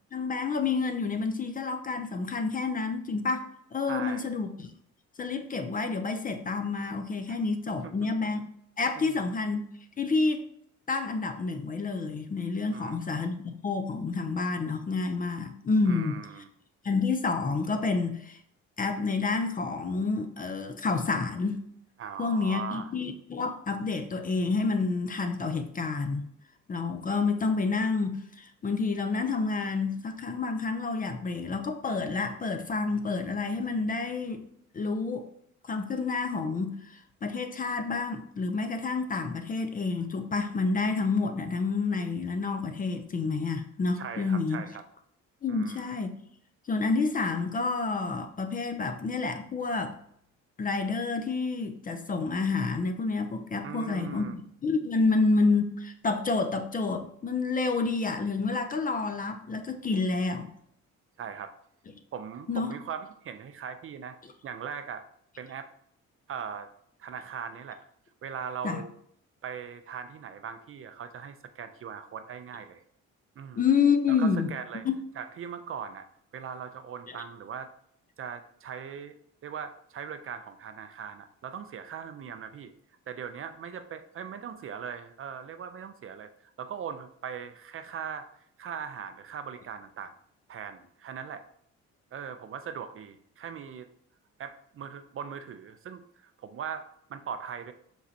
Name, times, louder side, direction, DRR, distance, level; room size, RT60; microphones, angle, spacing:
voice 1, 0.1-4.7 5.2-8.4 8.8-9.6 10.0-10.5 10.9-16.2 16.8-18.4 18.8-21.6 22.2-26.2 26.7-34.4 34.7-35.3 35.6-44.6 45.4-46.1 46.7-50.0 50.6-60.5 62.5-62.7 64.2-64.3 68.6-68.8 73.6-74.5 74.8-75.0 77.1-77.2, left 4 dB, 30° left, 7 dB, 0.4 m, -29 dB
voice 2, 3.9-4.4 7.3-7.4 7.7-8.1 9.0-9.3 12.7-13.1 15.9-16.5 22.0-22.9 44.0-44.8 45.5-46.0 53.6-54.3 61.2-61.5 62.1-64.1 64.4-65.1 65.4-65.7 66.3-66.7 67.0-67.8 68.2-68.9 69.4-72.8 73.4-73.6 74.1-74.8 75.2-76.1 76.3-77.7 78.2-79.2 79.4-82.7 83.1-86.3 86.6-88.3 88.6-90.1 90.5-91.5 92.1-93.9 94.4-97.7, right 7 dB, 45° right, 9 dB, 0.4 m, -40 dB
5.0 x 3.2 x 2.7 m, 0.69 s
cardioid pair, 90°, 30 cm